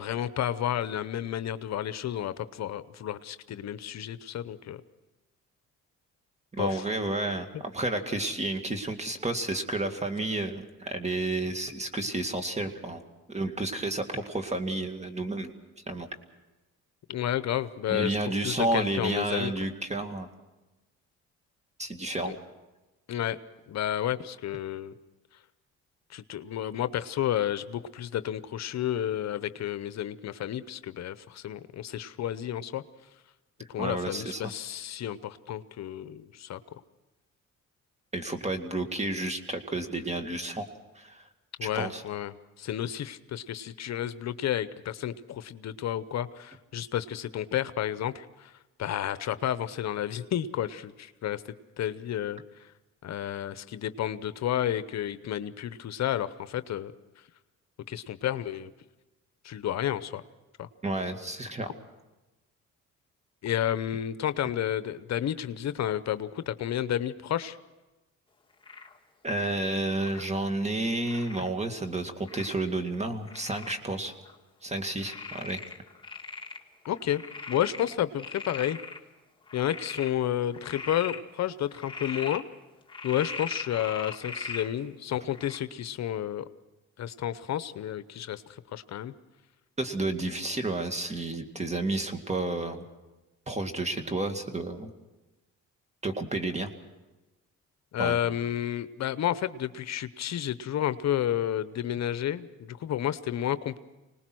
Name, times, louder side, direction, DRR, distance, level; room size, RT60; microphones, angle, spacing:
voice 1, 0.0-4.8 6.6-6.8 17.1-18.2 18.4-19.5 22.2-22.4 23.1-23.4 23.7-24.9 26.1-32.8 33.7-36.6 41.6-48.5 48.8-51.4 51.8-52.7 53.0-56.9 57.9-58.7 59.4-60.2 60.6-60.7 63.4-67.6 76.8-77.2 77.5-78.8 79.5-82.4 83.0-86.5 87.0-89.1 97.9-103.8, left 11 dB, 60° left, 14 dB, 0.8 m, -31 dB
voice 2, 6.5-13.0 13.3-15.5 15.9-16.1 17.9-20.3 21.8-22.4 33.8-34.4 38.1-40.7 41.0-41.3 41.6-42.0 60.8-61.7 69.2-74.1 74.6-75.6 89.8-92.8 93.5-94.9 96.0-96.7 98.0-98.2, right 2 dB, 20° right, 7 dB, 2.2 m, -31 dB
Frog, 68.6-69.0 69.9-70.3 71.0-71.5 72.3-72.7 73.3-73.8 74.3-74.4 75.0-76.6 76.9-79.0 79.5-80.1 80.5-81.2 81.7-82.4 82.9-84.7 85.3-85.6, left 4 dB, 15° left, 1.8 m, -39 dB
25.5 x 19.5 x 6.2 m, 1.1 s
cardioid pair, 90°, 30 cm